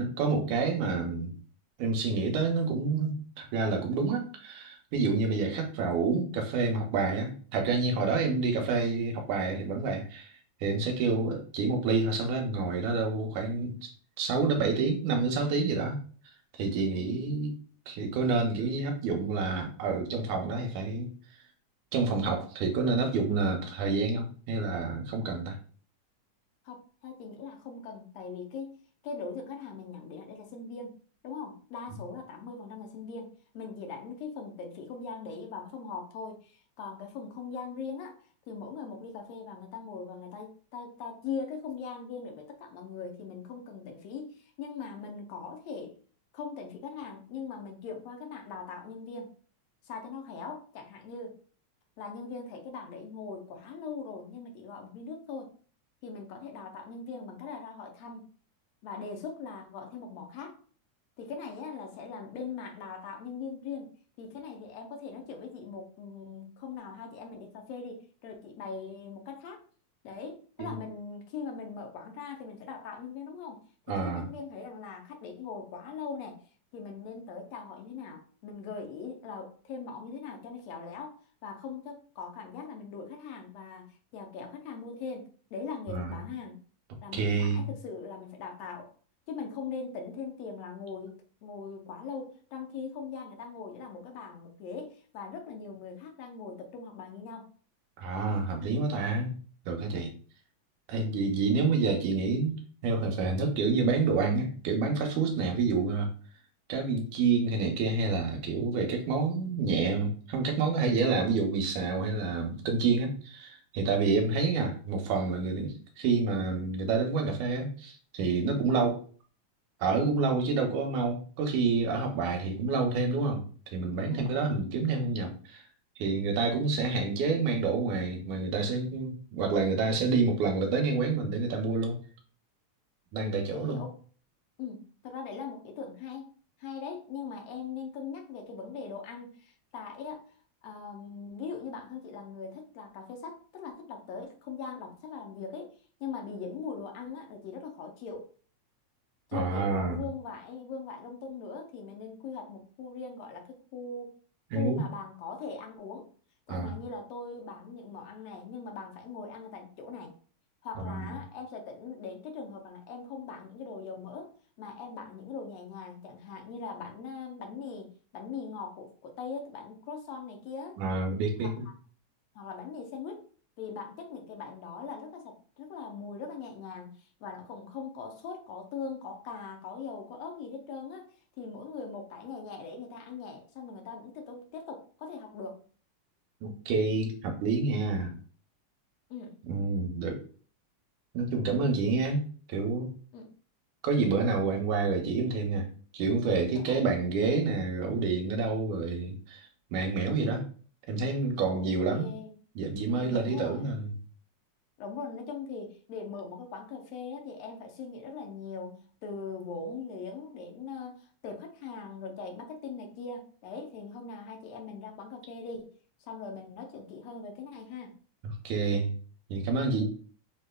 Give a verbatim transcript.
Có một cái mà em suy nghĩ tới nó cũng thật ra là cũng đúng á. Ví dụ như bây giờ khách vào uống cà phê mà học bài á, thật ra như hồi đó em đi cà phê học bài thì vẫn vậy, thì em sẽ kêu chỉ một ly thôi, sau đó em ngồi đó đâu khoảng sáu đến bảy tiếng, năm đến sáu tiếng gì đó. Thì chị nghĩ thì có nên kiểu như áp dụng là ở trong phòng đó thì phải, trong phòng học thì có nên áp dụng là thời gian không hay là không cần ta? Không, theo chị nghĩ là không cần, tại vì cái cái đối tượng khách hàng mình nhắm đến ở đây là sinh viên, đúng không? Đa số là tám mươi phần trăm là sinh viên, mình chỉ đánh cái phần tính phí không gian để vào phòng họp thôi. Còn cái phần không gian riêng á, thì mỗi người một ly cà phê và người ta ngồi và người ta ta, ta chia cái không gian riêng để với tất cả mọi người thì mình không cần tính phí. Nhưng mà mình có thể không tính phí khách hàng, nhưng mà mình chuyển qua cái mảng đào tạo nhân viên sao cho nó khéo, chẳng hạn như là nhân viên thấy cái bạn đấy ngồi quá lâu rồi nhưng mà chỉ gọi một ly nước thôi, thì mình có thể đào tạo nhân viên bằng cách là ra hỏi thăm và đề xuất là gọi thêm một món khác. Thì cái này á, là sẽ làm bên mảng đào tạo nhân viên riêng. Thì cái này thì em có thể nói chuyện với chị một không nào hai chị em mình đi cà phê đi, rồi chị bày một cách khác. Đấy, tức Ừ. là mình khi mà mình mở quán ra thì mình sẽ đào tạo nhân viên, đúng không? Thì khi nhân À, viên thấy rằng là khách đến ngồi quá lâu này thì mình nên tới chào hỏi như thế nào, mình gợi ý là thêm món như thế nào cho nó khéo léo và không cho có cảm giác là mình đuổi khách hàng và chèo kéo khách hàng mua thêm. Đấy là nghệ thuật bán à, hàng, là ok. mình phải thực sự là mình phải đào tạo, chứ mình không nên tính thêm tiền là ngồi ngồi quá lâu, trong khi không gian người ta ngồi chỉ là một cái bàn một ghế và rất là nhiều người khác đang ngồi tập trung học bài như nhau. À, hợp lý quá ta. Được cái chị. Ê, chị, chị nếu bây giờ chị nghĩ theo về về hình thức kiểu như bán đồ ăn á, kiểu bán fast food nè, ví dụ ờ, cá viên chiên hay này kia, hay là kiểu về các món nhẹ, không các món có thể dễ làm, ví dụ mì xào hay là cơm chiên á, thì tại vì em thấy nha, một phần là người khi mà người ta đến quán cà phê á, thì nó cũng lâu, ở cũng lâu chứ đâu có mau, có khi ở học bài thì cũng lâu thêm đúng không, thì mình bán thêm cái đó mình kiếm thêm thu nhập, thì người ta cũng sẽ hạn chế mang đồ ở ngoài mà người ta sẽ, hoặc là người ta sẽ đi một lần là tới ngay quán mình để người ta mua luôn, đang tại chỗ Thì luôn. ồ, ừ, thật ra đấy là một ý tưởng hay, hay đấy, nhưng mà em nên cân nhắc về cái vấn đề đồ ăn. Tại á, à, ví dụ như bản thân chị là người thích là cà phê sách, tức là thích đọc tới không gian đọc sách và làm việc ấy, nhưng mà bị dính mùi đồ ăn á là chị rất là khó chịu. Chưa kể là nó À, vương vãi vương vãi lung tung nữa, thì mình nên quy hoạch một khu riêng gọi là cái khu ăn khu mà uống. bạn có thể ăn uống. Chẳng À, hạn như là tôi bán những món ăn này nhưng mà bạn phải ngồi ăn ở tại chỗ này, hoặc à, là em sẽ tính đến cái trường hợp là em không bán những cái đồ dầu mỡ mà em bán những cái đồ nhẹ nhàng, chẳng hạn như là bánh à, bánh mì bánh mì ngọt của, của Tây ấy, bánh croissant này kia, à, biết hoặc biết. hoặc là bánh mì sandwich. Vì bản chất những cái bánh đó là rất là sạch, rất là mùi rất là nhẹ nhàng, và nó cũng không có sốt, có tương, có cà, có dầu, có ớt gì hết trơn á. Thì mỗi người một cái nhẹ nhẹ để người ta ăn nhẹ, xong rồi người ta vẫn tiếp tục tiếp tục có thể học được. Ok, hợp lý nha. Ừ. Ừ, được. Nói chung cảm ơn chị nha, kiểu Ừ. có gì bữa nào quay qua rồi chỉ em thêm nha, kiểu về thiết kế bàn ghế nè, rồi ổ điện ở đâu, rồi mạng mẽo gì đó, em thấy còn nhiều Ok. lắm, giờ em chỉ Ừ, mới lên ý đúng tưởng rồi. thôi. Đúng rồi, nói chung thì để mở một cái quán cà phê á, thì em phải suy nghĩ rất là nhiều, từ vốn liếng đến uh, tệp khách hàng rồi chạy marketing này kia. Đấy, thì hôm nào hai chị em mình ra quán cà phê đi, xong rồi mình nói chuyện kỹ hơn về cái này ha. Ok, vậy cảm ơn chị.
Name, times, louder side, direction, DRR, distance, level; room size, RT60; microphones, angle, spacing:
voice 1, 0.0-1.4 1.8-10.3 10.6-13.9 14.2-16.0 16.5-17.5 17.9-21.1 21.9-25.6 70.6-70.8 73.9-74.2 85.9-86.2 87.1-87.7 98.0-99.4 99.7-100.1 100.9-102.6 102.8-106.1 106.7-119.0 119.8-123.4 123.7-125.6 126.0-132.0 133.1-133.8 149.3-150.0 154.5-154.8 156.5-156.7 160.8-161.1 170.8-171.7 186.4-188.2 189.4-190.2 191.1-192.9 193.8-195.7 195.9-199.4 199.7-200.4 200.9-202.1 202.6-203.9 218.2-218.9 219.3-219.9, right 4 dB, 80° right, 3 dB, 2.3 m, -28 dB
voice 2, 16.9-17.3 26.6-28.8 29.0-31.0 31.2-46.0 46.3-49.3 49.8-51.4 52.0-55.5 56.0-58.2 58.8-60.6 61.2-69.6 70.0-73.6 73.9-76.4 76.7-86.5 87.0-88.9 89.3-97.5 101.5-101.7 114.2-114.4 124.1-124.4 133.2-134.0 134.6-136.3 136.6-140.2 140.6-148.3 149.3-154.2 154.5-156.1 156.5-160.1 160.6-170.8 171.4-171.5 172.3-173.3 173.6-185.6 189.1-189.4 193.1-193.3 196.5-196.9 201.3-202.3 202.9-203.8 204.8-215.7 216.0-217.9, left 5 dB, 70° left, 3 dB, 1.8 m, -41 dB
6.2 x 3.2 x 2.3 m, 0.42 s
omnidirectional pair, 3.5 m